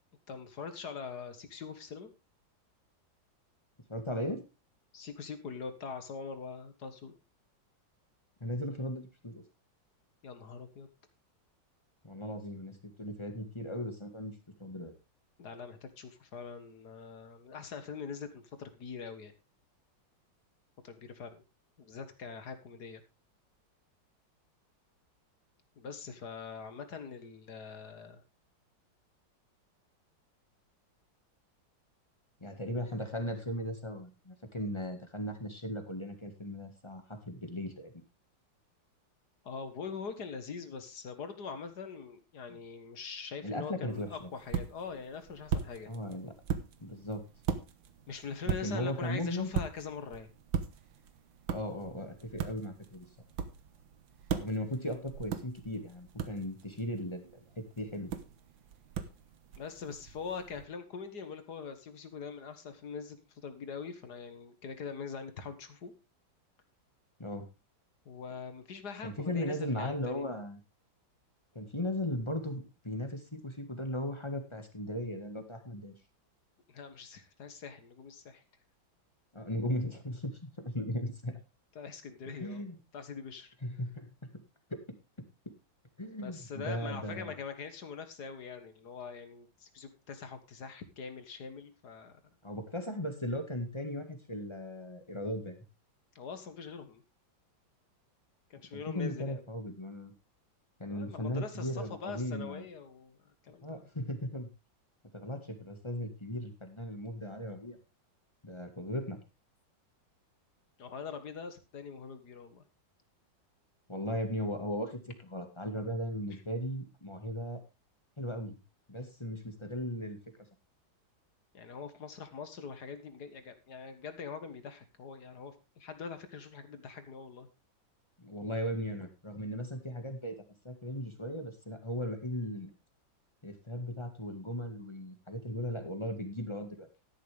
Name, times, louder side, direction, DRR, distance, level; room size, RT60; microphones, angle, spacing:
voice 1, 0.3-2.1 4.9-7.1 10.2-10.9 15.4-19.3 20.8-21.4 21.8-23.0 25.8-28.2 39.4-45.9 48.1-50.3 59.6-65.9 68.1-70.3 76.7-78.4 81.8-82.6 82.9-83.5 86.1-92.2 96.2-97.0 98.5-99.4 100.9-103.2 103.4-103.8 110.8-112.6 121.5-127.5, left 5 dB, 60° left, 9 dB, 2.0 m, -43 dB
voice 2, 3.9-4.4 8.4-9.4 12.0-14.3 14.6-15.0 32.4-37.9 43.4-44.1 45.9-46.3 46.8-47.2 48.5-49.5 51.5-53.0 54.3-58.1 67.2-67.5 69.0-70.6 71.5-75.9 79.3-80.3 80.6-81.4 82.4-82.8 83.6-84.3 84.7-84.8 86.0-87.3 92.4-95.6 98.7-100.1 100.8-102.6 103.6-104.5 105.1-107.8 108.4-109.2 113.9-117.6 118.2-118.6 118.9-120.2 128.2-130.4 130.6-132.7 133.4-136.9, left 1 dB, 15° left, 6 dB, 1.8 m, -37 dB
sound 1, 43.9-60.7, right 7 dB, 85° right, 1.8 m, -40 dB
12.5 x 11.0 x 3.5 m, 0.26 s
omnidirectional pair, 2.1 m